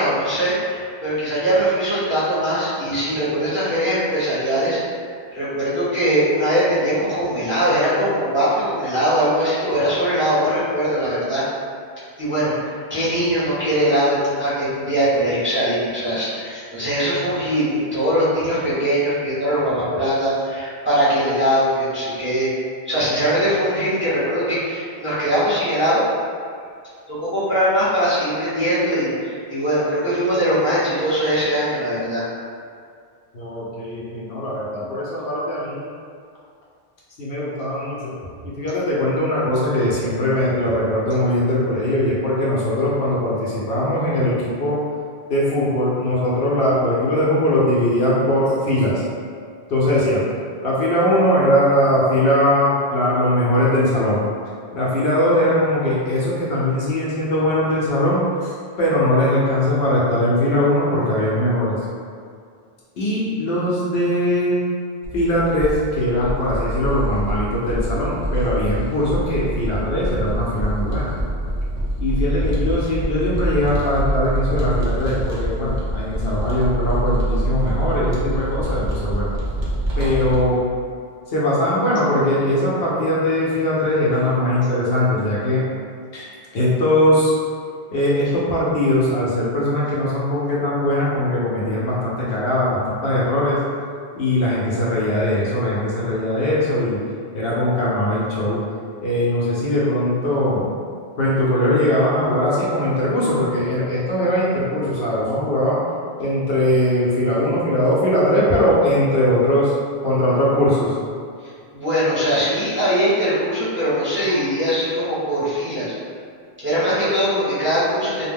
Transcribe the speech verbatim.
no sé, pero quizás ya me fui soltando más y si recuerdo estas ferias empresariales, recuerdo que una vez vendíamos con helado, era como waffle con helado, algo así, o era solo helado, no recuerdo la verdad. Y bueno, ¿qué niño no quiere helado en, una, en un día de colegio? O sea, y, o sea, entonces eso fue un hit, y todos los niños pequeños pidiendo a los papás plata para que el helado, que no sé qué. O sea, sinceramente fue un hit y recuerdo que nos quedamos sin helado, tocó comprar más para seguir vendiendo y, y bueno, creo que fuimos de los más exitosos de ese año, la verdad. Ok, ok, no, la verdad, por esa parte a mí sí me gustaba mucho. Y fíjate, te cuento una cosa que siempre me lo recuerdo muy bien del colegio y es porque nosotros cuando participábamos en el equipo de fútbol, nosotros la- los equipos de fútbol los dividían por filas. Entonces decían, la fila uno era la fila, la- los mejores del salón. La fila dos era como que esos que también siguen siendo buenos del salón, pero no les alcanza para estar en fila uno porque habían mejores. Y los de fila tres que eran, por así decirlo, los normalitos del salón, pero había cursos que fila tres era una fila muy buena. Y fíjate que yo, sí- yo siempre llegaba para estar en eso de la fila tres, porque bueno, en mi salón había un pelado pues muchísimo mejor y ese tipo de cosas, entonces bueno. Pero se pasaban, bueno, porque esas partidas de fila tres eran las más interesantes, ya que estos, eh, estos partidos, al ser personas que no son como que tan buenas, como que cometían bastante cagadas, bastantes errores, y la gente se reía de eso, la gente se reía de eso, y era como que armaba el show. Eh, no sé si de pronto, pues en tu colegio llegaban a jugar así como intercursos, porque era- esto era intercursos, o sea, uno jugaba entre fila uno, fila dos, fila tres, pero entre otros, contra otros cursos. Bueno, o sea, sí había intercursos, pero no se dividía así como por filas. Era más que todo como que cada curso tenía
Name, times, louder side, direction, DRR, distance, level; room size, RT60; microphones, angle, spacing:
voice 1, 0.0-4.8 5.3-11.4 12.2-22.5 22.9-26.0 27.1-32.2 111.7-115.9 116.6-118.3, equal, 10° right, -11 dB, 0.8 m, -21 dB
voice 2, 33.3-35.9 37.2-38.1 38.4-44.8 45.3-49.0 49.7-50.2 50.6-54.2 54.7-58.5 58.8-61.8 63.0-64.6 65.1-71.1 72.0-79.3 80.0-80.6 81.3-85.6 86.1-86.3 86.5-87.3 87.9-93.6 94.1-97.0 97.3-98.6 99.0-100.7 101.2-105.8 106.2-109.7 110.0-111.0, left 1 dB, 70° left, -6 dB, 0.8 m, -20 dB
sound 1, 65.0-80.4, right 1 dB, 55° right, 0.7 m, -25 dB
2.4 x 2.1 x 3.4 m, 2.2 s
omnidirectional pair, 1.1 m